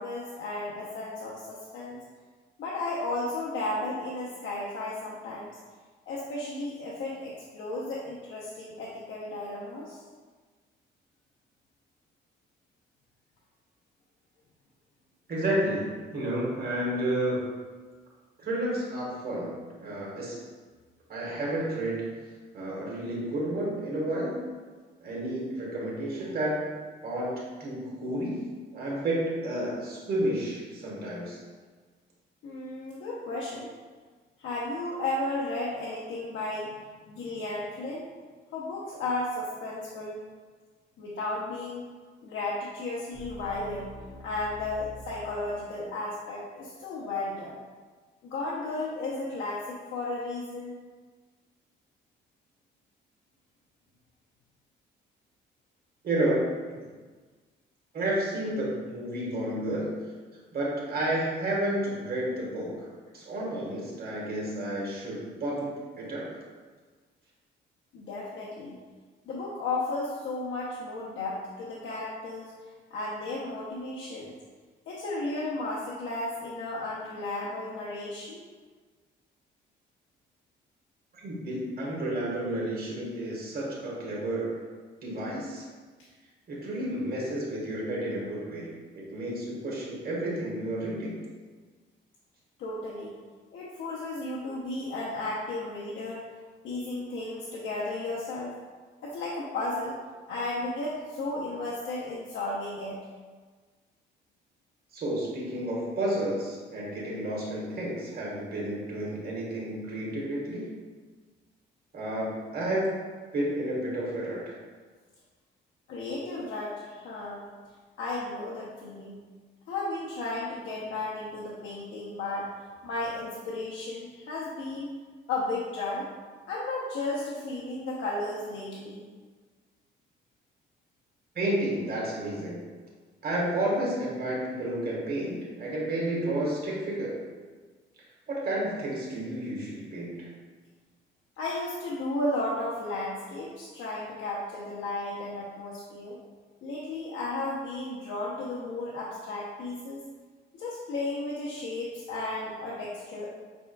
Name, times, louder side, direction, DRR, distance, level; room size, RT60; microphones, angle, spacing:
voice 1, 0.0-2.0 2.6-5.5 6.1-10.0 32.4-33.7 34.4-36.7 37.1-38.0 38.5-40.2 41.0-41.8 42.2-43.9 44.2-47.6 48.2-50.8 67.9-68.8 69.3-72.5 72.9-74.3 74.9-78.4 92.6-93.1 93.5-96.2 96.6-98.5 99.0-100.0 100.3-103.0 115.9-117.4 118.0-119.1 119.7-122.5 122.8-124.9 125.3-126.1 126.5-129.0 141.4-146.2 146.6-150.0 150.5-153.3, left 2 dB, 75° left, -5 dB, 0.7 m, -34 dB
voice 2, 15.3-15.8 16.1-17.4 18.4-20.4 21.1-22.0 22.5-24.4 25.0-26.7 27.0-28.4 28.7-31.4 56.0-56.4 56.8-56.9 57.9-59.9 60.5-62.9 63.1-66.4 81.2-84.6 85.0-85.7 86.5-88.7 88.9-91.1 104.9-110.6 111.9-113.0 113.3-114.6 131.3-132.6 133.2-137.2 138.3-140.3, right 1 dB, 50° right, -4 dB, 1.4 m, -31 dB
sound 1, 43.1-45.9, left 1 dB, 15° right, 1.4 m, -46 dB
5.6 x 3.5 x 2.2 m, 1.4 s
cardioid pair, 90°, 20 cm